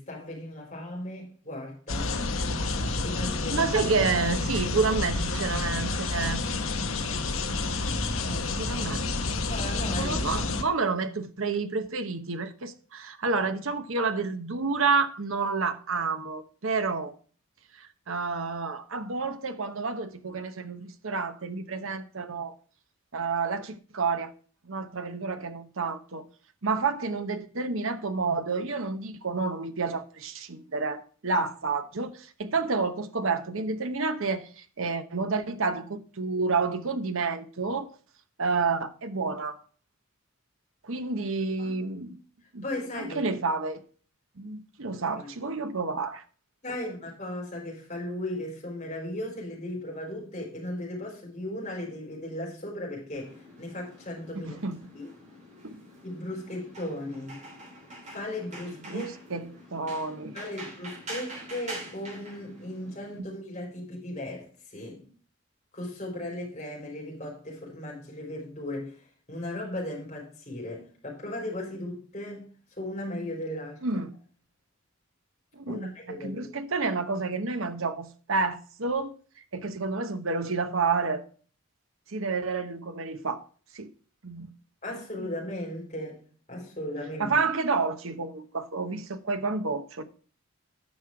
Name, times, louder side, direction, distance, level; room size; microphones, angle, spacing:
voice 1, 0.0-2.1 3.0-3.7 8.2-8.6 9.5-10.4 41.6-41.7 42.6-43.2 45.2-45.3 46.6-54.6 54.9-55.1 56.0-57.4 58.1-59.0 60.3-65.1 65.7-72.5 72.8-73.8 75.7-76.5 84.8-86.2 86.5-87.4, left 1 dB, 30° left, 4.2 m, -36 dB
sound 1, 1.9-10.6, left 3 dB, 65° left, 1.0 m, -29 dB
voice 2, 3.5-6.4 8.6-9.0 10.0-17.1 17.7-22.6 23.1-24.3 24.6-26.2 26.6-37.9 38.4-39.6 40.8-42.2 42.5-42.6 42.9-43.8 44.4-46.2 54.4-54.8 55.6-55.8 58.6-60.3 73.8-74.1 75.5-79.1 79.5-81.2 82.1-83.5 83.7-83.9 84.2-84.5 85.2-85.3 87.2-90.0, right 4 dB, 65° right, 0.9 m, -29 dB
sound 2, 53.1-63.2, right 1 dB, 35° right, 3.1 m, -45 dB
9.7 x 6.2 x 4.8 m
head